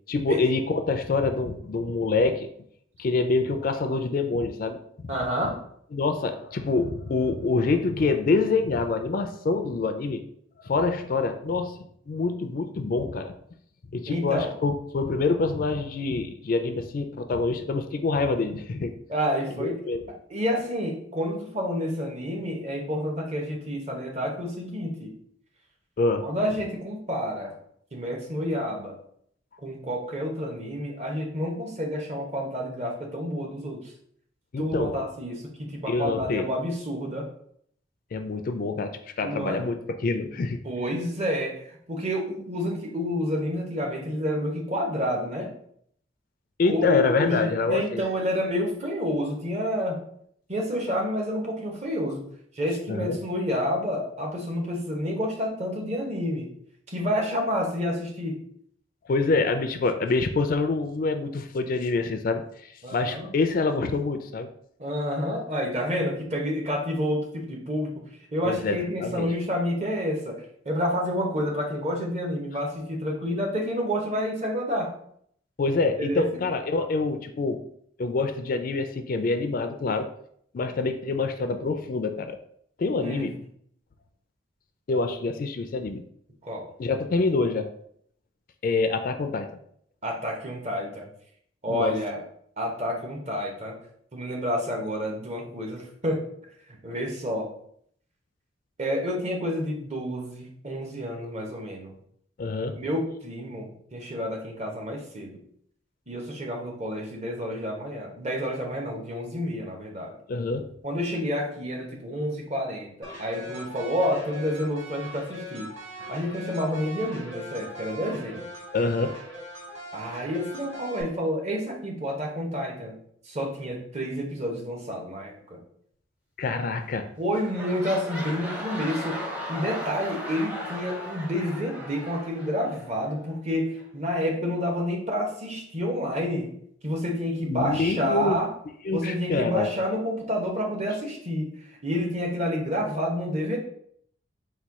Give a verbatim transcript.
Tipo, ele conta a história de um, de um moleque que ele é meio que um caçador de demônios, sabe? Aham. Nossa, tipo, o, o jeito que é desenhado, a animação do, do anime, fora a história, nossa, muito, muito bom, cara. E tipo, então, eu acho que foi, foi o primeiro personagem de, de anime assim, protagonista, então eu fiquei com raiva dele. Ah, e foi. E assim, quando tu falou nesse anime, é importante aqui a gente salientar que é o seguinte, ah. quando a gente compara Kimetsu no Yaiba com qualquer outro anime, a gente não consegue achar uma qualidade gráfica tão boa dos outros. Tu então, notasse isso, que tipo, a qualidade é uma absurda. É muito bom, cara. Tipo, os caras trabalham muito pra aquilo. Pois é. Porque os, os animes antigamente eles eram meio que quadrados, né? Então, era verdade. Era então ele era meio feioso. Tinha, tinha seu charme, mas era um pouquinho feioso. Já esse Kimetsu no Yaiba, a pessoa não precisa nem gostar tanto de anime. Que vai achar massa de assistir. Pois é, a minha, tipo, a minha esposa não, não é muito fã de anime assim, sabe? Mas uhum. esse ela gostou muito, sabe? Aham, uhum. Aí tá vendo? Que pega e cativa outro tipo de público. Eu pois acho é, que a intenção justamente é essa. É pra fazer uma coisa pra quem gosta de anime, vai assistir tranquilo, até quem não gosta vai se agradar. Pois é, então, cara, eu, eu, tipo, eu gosto de anime assim, que é bem animado, claro, mas também que tem uma história profunda, cara. Tem um anime, eu acho que assistiu esse anime. Qual? Já terminou, já. É Attack on Titan. Attack on Titan. Olha, Attack on Titan. Tu me lembrasse agora de uma coisa. Vê só. É, eu tinha coisa de doze, onze anos mais ou menos. Uhum. Meu primo tinha chegado aqui em casa mais cedo. E eu só chegava no colégio de dez horas da manhã. dez horas da manhã não, de onze e meia na verdade. Uhum. Quando eu cheguei aqui era tipo onze e quarenta. Aí ele falou, ó, oh, tem um desenho novo pra gente assistir. A gente não chamava nem de anime nessa época, era desenho. Uhum. Aí eu disse, qual é? Ele falou, esse aqui, pô, Attack on Titan. Só tinha três episódios lançados na época. Caraca! Foi muito assim, bem no começo. E detalhe, ele tinha um D V D com aquilo gravado, porque na época não dava nem pra assistir online. Que você tinha que baixar, Deus, você tinha cara. que baixar no computador pra poder assistir. E ele tinha aquilo ali gravado no D V D.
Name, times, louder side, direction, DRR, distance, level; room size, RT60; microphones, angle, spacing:
voice 1, 0.1-2.5 3.0-4.8 5.9-10.2 10.6-11.8 12.1-13.3 13.9-18.9 19.5-20.1 26.0-26.3 34.5-35.0 35.9-36.5 38.1-40.6 46.6-48.0 52.9-53.2 59.1-64.5 68.4-69.3 75.6-77.6 78.0-80.1 80.5-82.4 82.8-83.4 84.9-86.0 86.8-87.7 88.6-89.5 91.7-92.0 102.4-102.8 110.3-110.7 118.7-119.2 126.4-127.0 137.4-138.4 138.8-139.7, left 3 dB, 45° left, 8 dB, 0.4 m, -26 dB
voice 2, 5.1-5.6 14.1-14.5 19.1-19.8 20.3-25.2 26.2-27.5 27.9-28.9 29.6-33.9 34.6-37.2 39.2-39.6 40.6-45.6 46.6-50.0 50.5-52.2 52.6-56.5 56.9-58.4 62.8-63.3 64.8-67.9 68.3-75.0 76.0-76.3 83.0-83.3 86.4-86.7 90.0-91.1 91.6-92.2 92.6-93.8 94.1-96.2 96.8-97.5 98.8-101.9 102.7-105.4 106.1-110.1 110.8-115.7 116.1-118.5 119.9-123.0 123.3-125.6 127.2-136.5 136.8-138.5 138.9-141.5 141.8-143.6, equal, 35° right, 1 dB, 0.8 m, -29 dB
sound 1, 113.0-121.0, equal, 85° right, 1.8 m, -40 dB
sound 2, 126.7-127.0 127.3-133.1 133.8-133.9, equal, 10° right, 0.6 m, -36 dB
4.1 x 2.3 x 4.6 m, 0.65 s
head